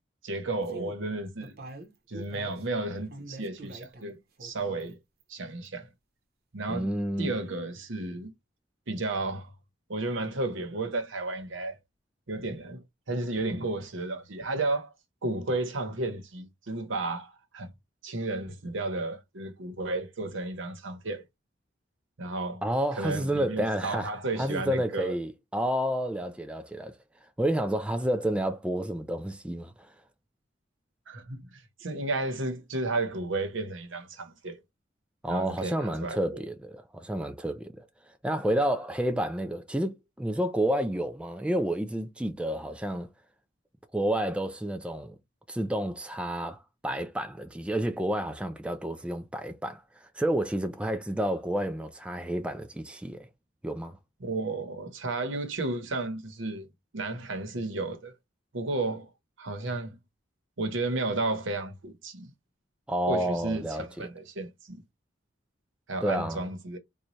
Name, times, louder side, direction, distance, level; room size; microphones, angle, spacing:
voice 1, 0.2-1.6 2.1-5.0 5.3-5.9 6.5-6.9 7.2-8.3 8.9-9.5 9.9-11.8 12.3-14.9 15.2-17.7 18.0-21.2 22.2-22.6 22.9-25.2 31.1-34.6 35.3-36.2 54.2-56.7 56.9-58.1 58.5-59.1 59.4-60.0 60.6-62.3 63.1-64.8 65.9-66.8, right 2 dB, 85° right, 0.9 m, -33 dB
Payal Anklet Jewelery, 0.6-0.9 1.4-2.7 3.1-4.1 4.4-4.9 5.2-5.3 5.6-5.7, right 1 dB, 55° right, 0.8 m, -44 dB
voice 2, 6.7-7.3 22.6-24.1 24.4-27.0 27.4-29.9 35.2-43.1 43.9-45.2 45.5-53.3 53.6-54.0 62.9-63.9 66.0-66.4, right 1 dB, 5° right, 0.3 m, -30 dB
4.0 x 2.2 x 3.0 m
head